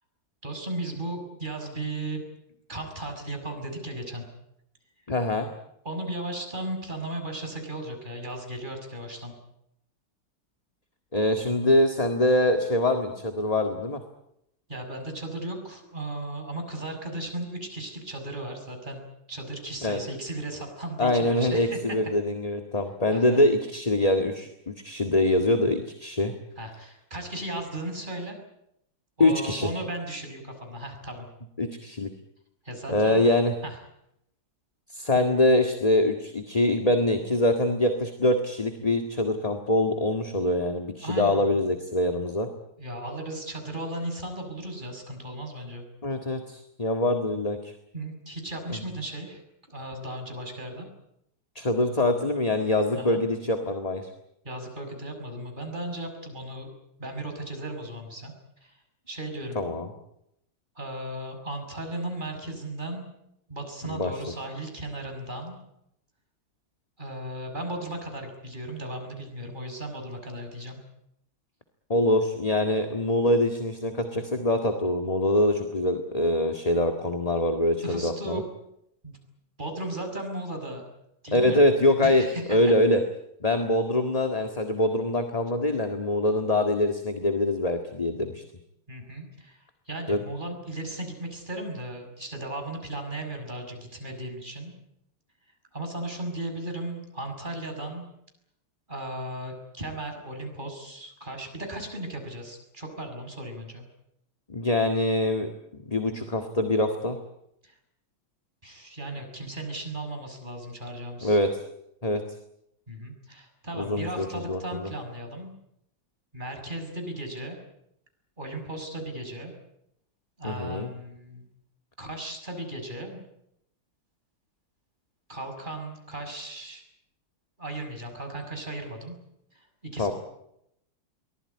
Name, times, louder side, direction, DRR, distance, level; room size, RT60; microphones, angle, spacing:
voice 1, 0.4-2.2 2.7-4.2 5.8-9.3 14.7-22.0 23.1-23.4 26.6-28.4 29.2-31.3 32.6-33.2 33.6-33.8 35.1-35.2 41.0-41.5 42.8-45.8 47.9-49.4 49.7-50.9 52.9-53.2 54.4-56.7 57.0-58.3 58.6-58.7 59.1-59.6 60.8-63.1 63.5-65.6 67.0-70.8 77.8-78.4 79.0-79.2 79.6-80.9 81.2-81.6 82.0-82.6 88.9-94.7 95.7-98.1 98.9-103.8 107.6-107.7 108.6-111.4 112.9-115.5 116.3-117.6 118.4-119.5 120.4-121.4 122.0-123.2 125.3-126.8 127.6-129.2 129.5-130.1, right 1 dB, 20° right, 4 dB, 6.4 m, -36 dB
voice 2, 5.1-5.5 11.1-14.0 19.8-20.0 21.0-26.3 29.2-29.7 31.6-32.1 32.9-33.5 34.9-42.5 46.0-47.7 51.5-54.1 59.5-59.9 63.8-64.1 71.9-78.4 81.3-82.2 82.5-83.0 83.4-88.4 90.1-90.2 104.5-105.5 105.8-107.2 111.2-111.6 112.0-112.2 113.8-114.9 120.4-120.9 130.0-130.1, left 1 dB, 20° left, 5 dB, 1.7 m, -24 dB
23.5 x 19.5 x 9.8 m, 0.79 s
omnidirectional pair, 2.4 m